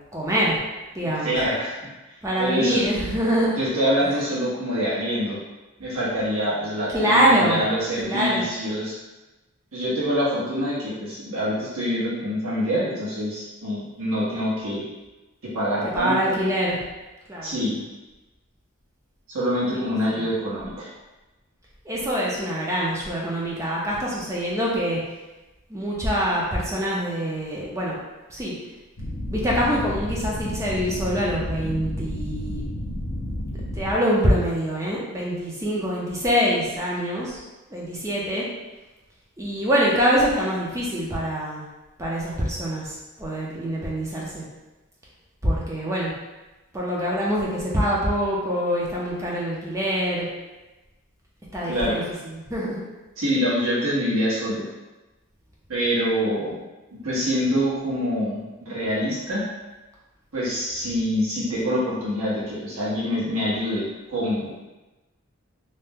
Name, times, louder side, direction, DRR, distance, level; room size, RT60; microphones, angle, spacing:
voice 1, 0.1-0.6 1.0-1.3 2.2-3.6 6.9-7.6 8.0-8.4 15.9-16.8 17.3-17.5 20.1-20.3 21.9-25.0 25.7-28.0 28.3-28.5 29.3-32.6 33.7-37.4 37.7-38.4 39.4-41.7 42.0-44.5 45.4-46.1 46.7-50.3 51.5-52.0 52.3-52.8, equal, 15° right, -5 dB, 0.5 m, -24 dB
voice 2, 1.0-1.8 2.4-2.8 3.6-5.4 5.8-8.9 9.7-14.8 15.5-16.4 17.4-17.8 19.3-20.9 51.7-52.0 53.2-54.6 55.7-56.6 56.9-59.4 60.3-64.6, equal, 70° right, -8 dB, 1.1 m, -25 dB
sound 1, 29.0-34.0, left 1 dB, 85° left, 0.7 m, -31 dB
2.7 x 2.1 x 3.4 m, 1.1 s
head